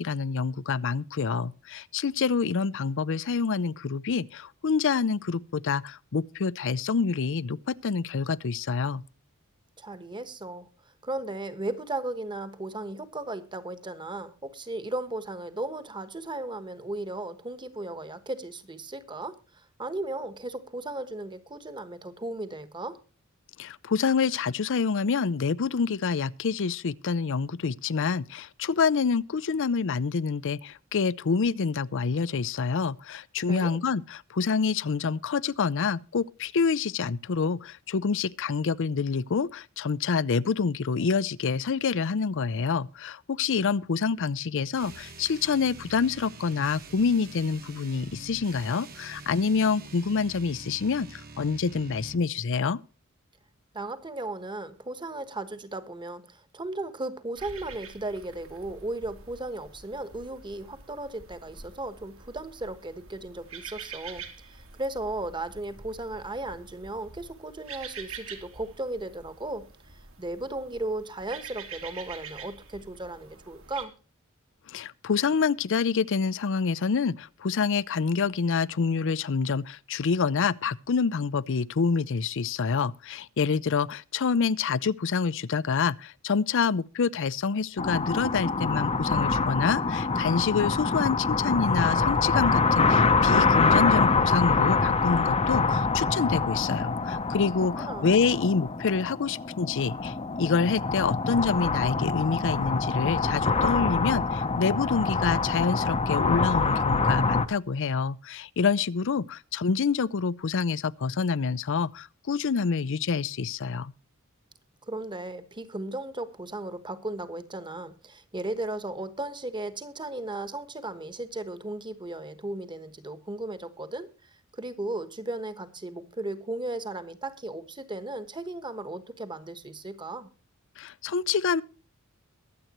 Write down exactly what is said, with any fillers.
이라는 연구가 많고요. 실제로 이런 방법을 사용하는 그룹이 혼자 하는 그룹보다 목표 달성률이 높았다는 결과도 있어요. 잘 이해했어. 그런데 외부 자극이나 보상이 효과가 있다고 했잖아. 혹시 이런 보상을 너무 자주 사용하면 오히려 동기부여가 약해질 수도 있을까? 아니면 계속 보상을 주는 게 꾸준함에 더 도움이 될까? 보상을 자주 사용하면 내부 동기가 약해질 수 있다는 연구도 있지만 초반에는 꾸준함을 만드는데 꽤 도움이 된다고 알려져 있어요. 중요한 그래. 건 보상이 점점 커지거나 꼭 필요해지지 않도록 조금씩 간격을 늘리고 점차 내부 동기로 이어지게 설계를 하는 거예요. 혹시 이런 보상 방식에서 실천에 부담스럽거나 고민이 되는 부분이 있으신가요? 아니면 궁금한 점이 있으시면 언제든 말씀해 주세요. 나 같은 경우는 보상을 자주 주다 보면 점점 그 보상만을 기다리게 되고 오히려 보상이 없으면 의욕이 확 떨어질 때가 있어서 좀 부담스럽게 느껴진 적이 있었어. 그래서 나중에 보상을 아예 안 주면 계속 꾸준히 할 수 있을지도 걱정이 되더라고. 내부 동기로 자연스럽게 넘어가려면 어떻게 조절하는 게 좋을까? 보상만 기다리게 되는 상황에서는 보상의 간격이나 종류를 점점 줄이거나 바꾸는 방법이 도움이 될 수 있어요. 예를 들어 처음엔 자주 보상을 주다가 점차 목표 달성 횟수가 늘어날 때만 보상을 주거나 간식을 소소한 칭찬이나 성취감 같은 비금전적 보상으로 바꾸는 것도 추천되고 있어요. 그리고 그렇구나. 왜 이 목표를 하고 싶은지, 이걸 할 때 어떤 점이 나에게 의미가 있는지를 자주 떠올리면 내부 동기가 자연스럽게 올라오는 경우가 많다고 해요. 이런 식으로 점진적으로 보상에서 벗어나면서 꾸준함을 유지할 수 있어요. 그런데 비금정적 보상으로 바꾼다고 했잖아. 예를 들어서 어떤 식의 칭찬이나 성취감이 실제로 동기부여에 도움이 되는지도 궁금해졌거든? 그리고 주변에 같이 목표를 공유할 사람이 딱히 없을 때는 책임감을 어떻게 만들 수 있을까? 성취감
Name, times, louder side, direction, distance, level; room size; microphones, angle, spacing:
voice 1, 0.0-9.0 23.6-52.8 74.7-113.9 130.8-131.6, left 5 dB, 60° left, 0.5 m, -27 dB
voice 2, 9.8-10.7 11.0-23.0 33.5-33.8 53.7-69.7 70.2-73.9 97.8-98.1 114.9-130.3, right 2 dB, 20° right, 1.2 m, -36 dB
sound 1, 44.7-52.3, right 3 dB, 45° right, 1.4 m, -46 dB
sound 2, 57.4-73.9, right 5 dB, 65° right, 2.5 m, -46 dB
sound 3, 87.8-107.5, left 4 dB, 30° left, 0.8 m, -25 dB
22.5 x 7.9 x 3.0 m
head